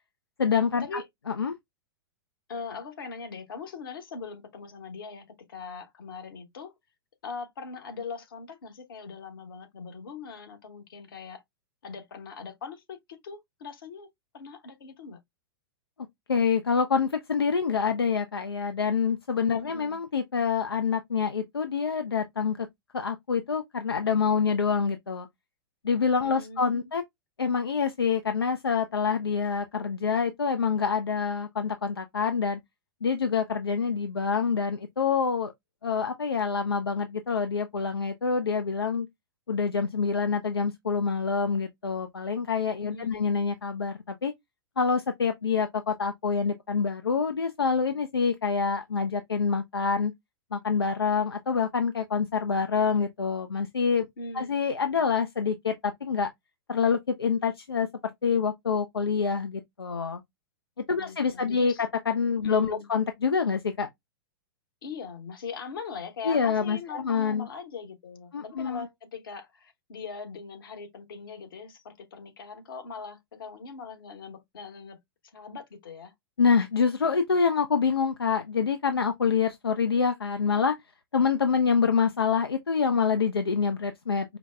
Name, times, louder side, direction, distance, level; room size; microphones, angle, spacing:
voice 1, 0.4-1.0 1.3-1.6 16.3-22.7 22.9-25.3 25.8-27.0 27.4-32.6 33.0-35.5 35.8-39.1 39.5-44.3 44.8-50.1 50.5-54.1 54.3-56.3 56.7-57.9 58.2-60.2 60.9-63.9 66.2-67.5 68.3-68.9 76.4-80.7 81.1-84.4, left 5 dB, 85° left, 0.4 m, -26 dB
voice 2, 2.5-6.7 7.2-11.4 11.8-14.1 14.3-15.2 19.6-20.0 26.2-26.9 42.9-43.3 54.2-54.6 61.0-61.8 62.4-62.9 64.8-75.0 75.2-76.1, left 5 dB, 65° left, 1.0 m, -41 dB
5.0 x 2.1 x 2.3 m
figure-of-eight pair, 100°, 13 cm